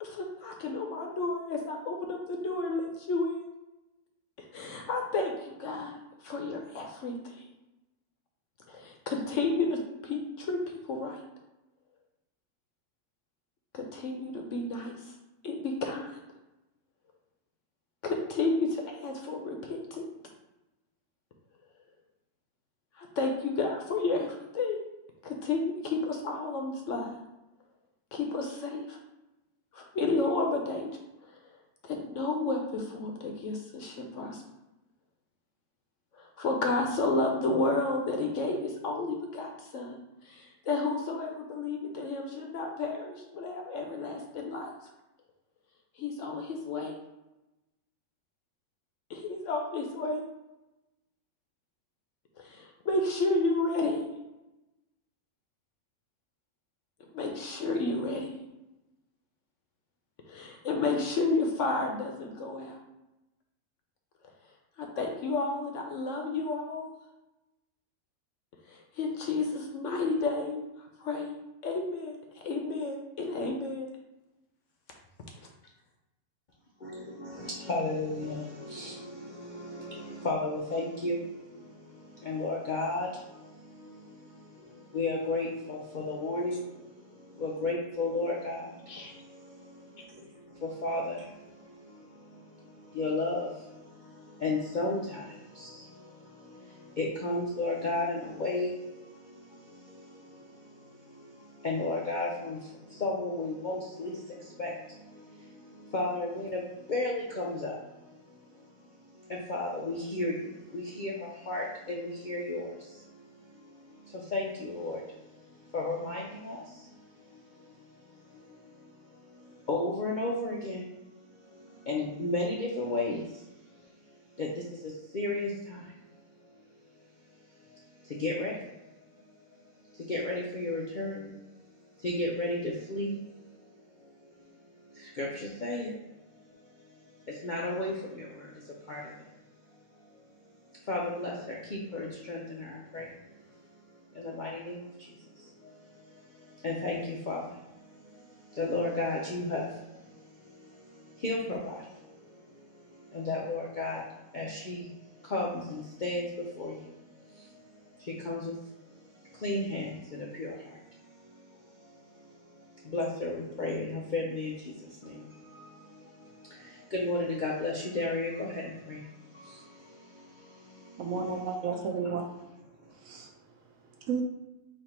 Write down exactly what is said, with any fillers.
Knocking on my door as I open up the door and let you in. I thank you, God, for your everything. Continue to be, treat people right. Continue to be nice and be kind. Continue to ask for repentance. I thank you, God, for your everything. Continue to keep us all on this line. Keep us safe from any harm or danger, that no weapon formed against us shall prosper. For God so loved the world that he gave his only begotten Son, that whosoever believeth in him should not perish, but have everlasting life. He's on his way. He's on his way. Make sure you're ready. Make sure you're ready. And make sure your fire doesn't go out. I thank you all and I love you all. In Jesus' mighty name, I pray. Amen, amen, and amen. Hallelujah. Father, we thank you. And Lord God, we are grateful for the warning. We're grateful, Lord God, for Father, your love. And sometimes it comes, Lord God, in a way, and Lord God, from someone we most least expect. Father, when it barely comes up, and Father, we hear you. We hear her heart and we hear yours. So thank you, Lord, for reminding us over and over again, in many different ways, that this is a serious time to get ready, to get ready for your return, to get ready to flee. Scripture says it's not away from your word, it's a part of it. Father, bless her, keep her, and strengthen her, I pray, in the mighty name of Jesus. And thank you, Father, that, Lord God, you have healed her body, and that, Lord God, as she comes and stands before you, she comes with clean hands and a pure heart. Bless her, we pray, and her family in Jesus' name. Good morning and God bless you, Daria. Go ahead and pray. Good morning, God bless everyone.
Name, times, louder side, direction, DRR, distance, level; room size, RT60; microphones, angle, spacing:
voice 1, 0.0-3.4 4.5-6.0 6.2-7.5 8.7-10.6 10.9-11.2 13.7-15.1 15.4-16.2 18.0-20.0 23.0-24.8 25.2-27.2 28.1-29.0 29.7-30.9 31.8-34.4 36.2-40.0 40.2-44.7 46.0-46.9 49.1-50.2 52.4-54.1 57.1-58.3 60.3-62.8 64.8-66.9 68.7-70.6 71.0-71.3 71.6-73.9 88.9-89.1, left 3 dB, 65° left, 2 dB, 0.8 m, -31 dB
voice 2, 76.8-126.5 127.6-129.6 129.9-131.4 131.8-139.3 139.9-140.2 140.7-143.8 144.1-171.5, left 2 dB, 80° left, -3 dB, 0.4 m, -35 dB
voice 3, 171.0-172.3 172.9-173.5 174.0-174.2, right 5 dB, 65° right, 2 dB, 1.0 m, -33 dB
4.2 x 2.7 x 4.2 m, 0.98 s
omnidirectional pair, 1.6 m